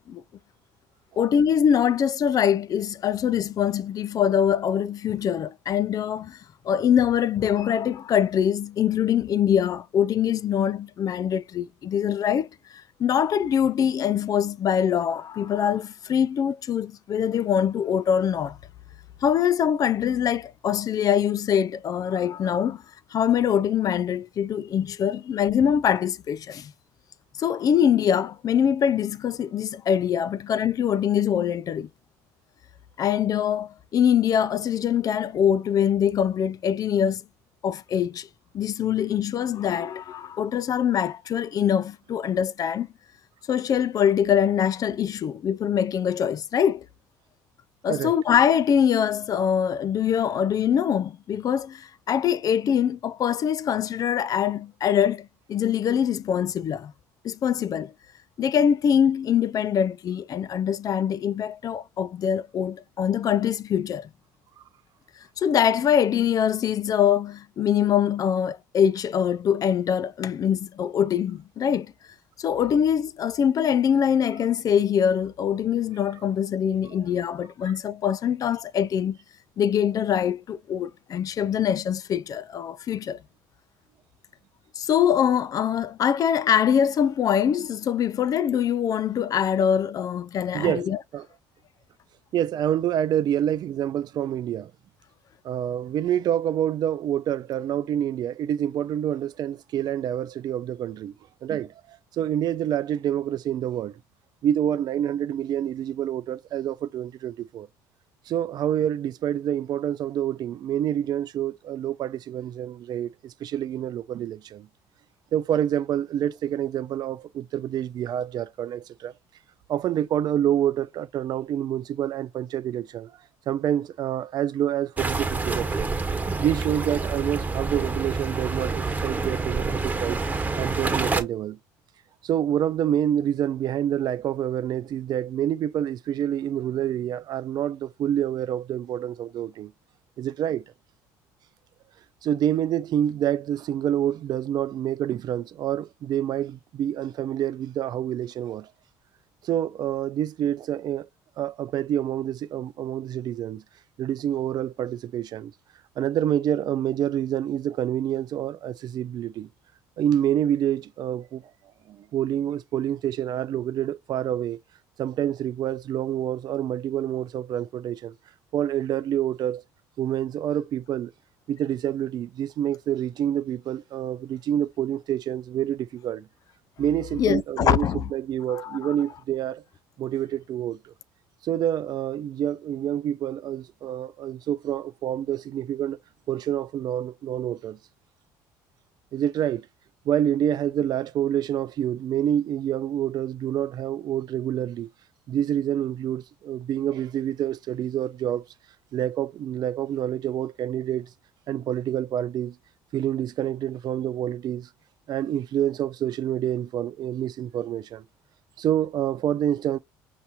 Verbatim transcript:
Voting is not just a right, is also responsibility for the our future. And uh, uh, in our democratic countries including India, voting is not mandatory, it is a right, not a duty enforced by law. People are free to choose whether they want to vote or not. However, some countries like Australia, you said uh, right now, have made voting mandatory to ensure maximum participation. So in India, many people discuss this idea, but currently voting is voluntary. And uh, in India, a citizen can vote when they complete eighteen years of age. This rule ensures that voters are mature enough to understand social, political, and national issue before making a choice. Right? Uh, so Correct. why eighteen years? Uh, do you uh, do you know? Because at eighteen, a person is considered an adult, is legally responsible. Responsible. They can think independently and understand the impact of, of their vote on the country's future. So that's why eighteen years is a minimum uh, age uh, to enter uh, means uh, voting, right? So voting is a simple ending line I can say here. Voting is not compulsory in India, but once a person turns eighteen, they get the right to vote and shape the nation's future. Uh, future. So uh, uh, I can add here some points. So before that, do you want to add or uh, can I add Yes, here? uh, yes, I want to add a real life examples from India. Uh, when we talk about the voter turnout in India, it is important to understand scale and diversity of the country. Right. So India is the largest democracy in the world, with over nine hundred million eligible voters as of twenty twenty-four. So, however, despite the importance of the voting, many regions show a low participation rate, especially in a local election. So, for example, let's take an example of Uttar Pradesh, Bihar, Jharkhand, et cetera. Often record a low voter t- turnout in municipal and panchayat election, sometimes uh, as low as forty to fifty percent. This shows that almost half the population does not exercise their democratic rights at the local level. So one of the main reason behind the lack of awareness is that many people, especially in rural area, are not the fully aware of the importance of the voting. Is it right? So they may think that the single vote does not make a difference, or they might be unfamiliar with the how election works. So uh, this creates a, a, apathy among the ci- um, among the citizens, reducing overall participation. Another major uh, major reason is the convenience or accessibility. In many village, uh, po- polling polling stations are located far away. Sometimes requires long walks or multiple modes of transportation. For elderly voters, women, or people with a disability, this makes the reaching the people uh, reaching the polling stations very difficult. Many Yes. simply uh, many simply give up even if they are motivated to vote. So the uh, young, young people also, uh, also from, form the significant portion of non non voters. Is it right? While India has a large population of youth, many young voters do not have vote regularly. This reason includes uh, being a busy with their studies or jobs, lack of lack of knowledge about candidates and political parties, feeling disconnected from the politics, and influence of social media inform, uh, misinformation. So, uh, for the instance,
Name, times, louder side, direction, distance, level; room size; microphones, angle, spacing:
voice 1, 1.2-6.4 6.6-12.5 13.0-18.6 19.2-22.8 23.1-26.7 27.4-31.9 33.0-37.2 37.6-38.3 38.5-42.9 43.5-46.8 47.8-56.9 57.2-57.9 58.4-64.1 65.4-71.9 72.4-79.2 79.6-83.2 84.8-91.0 177.2-178.1 178.5-178.9, left 8 dB, 45° left, 0.5 m, -23 dB
voice 2, 92.3-94.7 95.4-101.2 101.4-104.0 104.4-107.7 108.3-114.7 115.3-119.1 119.7-123.1 123.5-125.9 126.4-130.2 130.6-131.6 132.2-139.7 140.2-140.6 142.2-148.7 149.4-151.1 151.4-153.6 154.0-155.5 156.0-159.5 160.0-161.5 161.9-164.6 165.0-168.1 168.5-169.6 170.0-171.1 171.5-176.3 176.8-179.6 180.0-180.9 181.4-186.0 186.3-187.8 189.1-189.7 190.1-194.9 195.3-198.4 198.9-201.1 201.5-202.6 202.9-204.7 205.1-208.0 208.6-209.8, right 10 dB, 55° right, 0.5 m, -27 dB
sound 1, 125.0-131.2, right 3 dB, 20° right, 1.2 m, -27 dB
5.4 x 2.9 x 2.4 m
supercardioid pair, 80°, 8 cm